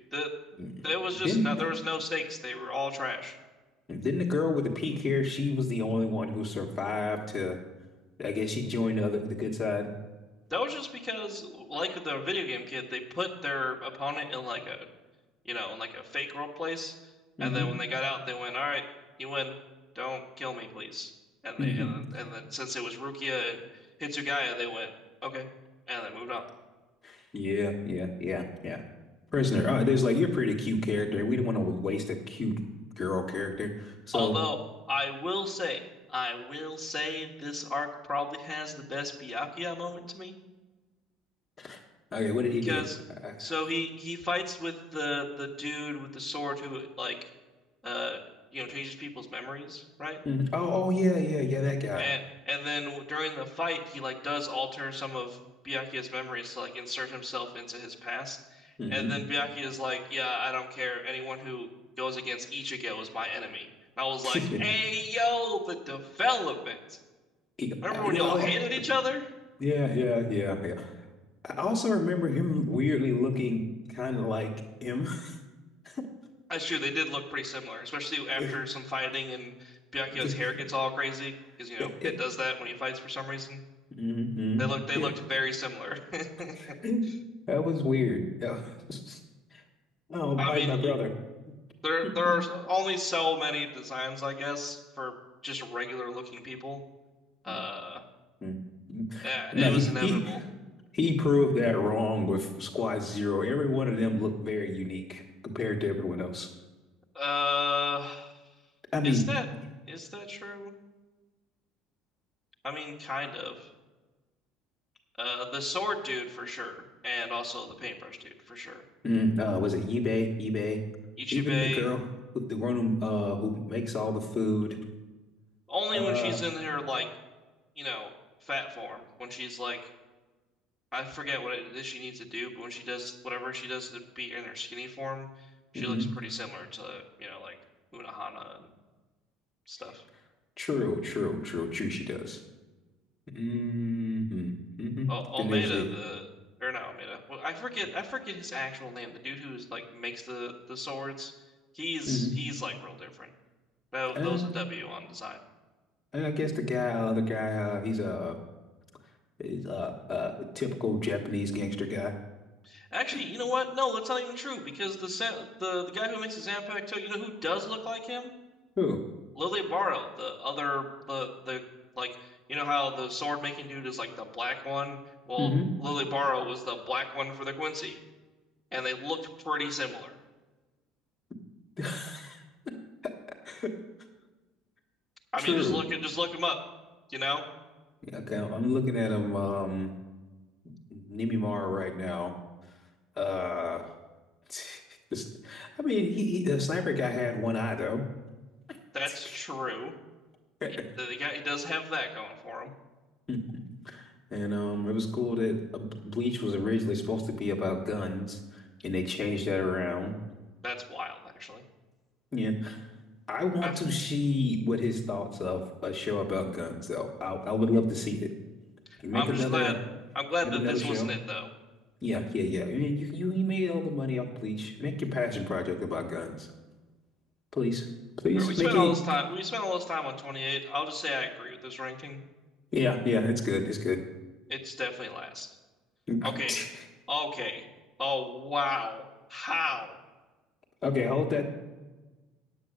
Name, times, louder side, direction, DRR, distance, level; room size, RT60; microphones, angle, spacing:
voice 1, 0.8-3.4 10.5-14.9 15.4-16.9 17.4-18.8 19.2-19.5 19.9-21.1 21.4-23.6 24.0-24.9 25.2-25.5 25.9-26.4 34.1-34.6 34.9-40.3 42.6-43.0 43.4-47.2 47.8-48.2 48.5-50.2 51.9-52.2 52.5-55.4 55.6-61.7 62.0-63.7 64.0-67.0 67.8-69.3 76.5-81.3 81.6-81.9 82.2-83.6 84.6-86.5 90.4-90.9 91.8-95.1 95.4-96.8 97.4-98.0 99.2-100.4 107.1-108.4 109.0-109.5 109.9-110.7 112.6-113.7 115.2-118.8 121.2-121.9 125.7-127.1 127.8-128.1 128.4-129.8 130.9-135.3 135.7-137.6 137.9-138.7 139.7-140.0 145.1-146.3 146.6-151.3 151.7-153.3 153.9-155.4 162.6-168.3 169.4-171.6 172.0-175.0 175.3-175.5 175.8-178.0 178.7-180.2 185.3-186.6 187.1-187.4 198.9-199.9 201.0-202.7 210.6-211.6 213.6-213.7 218.9-219.7 220.1-221.5 228.3-232.2 234.5-235.5 236.2-236.6 237.1-237.6 238.0-239.0 239.3-240.0, left 3 dB, 5° right, 1 dB, 1.4 m, -34 dB
voice 2, 3.9-7.6 8.2-9.9 17.4-17.7 21.6-21.9 27.0-28.8 29.3-32.6 33.0-34.4 41.6-41.8 42.1-42.8 43.2-43.5 50.2-52.0 58.8-59.1 64.2-64.6 67.6-68.5 69.6-70.9 71.4-73.6 73.9-74.5 74.8-75.4 75.8-76.1 78.4-78.5 80.2-80.3 81.8-82.1 84.0-84.7 84.9-85.1 86.6-87.1 87.5-89.2 89.5-89.6 90.1-91.1 92.2-92.3 97.5-97.6 98.4-98.6 98.9-100.4 100.9-106.5 108.9-109.2 119.0-120.8 121.3-122.0 122.3-124.8 125.9-126.4 135.7-136.1 140.6-142.4 143.3-145.1 145.4-145.9 152.0-152.3 154.1-154.4 156.1-158.4 159.4-162.1 163.1-163.2 168.8-169.0 175.4-175.7 181.8-183.1 183.4-183.8 185.4-185.8 188.0-189.9 190.6-192.3 193.2-193.9 194.5-194.8 195.1-198.0 200.6-200.7 203.3-203.4 203.8-210.1 212.3-212.9 213.3-218.3 219.0-219.7 220.5-221.1 222.0-226.5 227.5-227.9 228.2-228.9 232.7-234.0 236.1-236.8 240.8-241.4, left 3 dB, 20° left, -1 dB, 1.3 m, -30 dB
9.5 x 8.0 x 6.4 m, 1.2 s
cardioid pair, 140°, 0 cm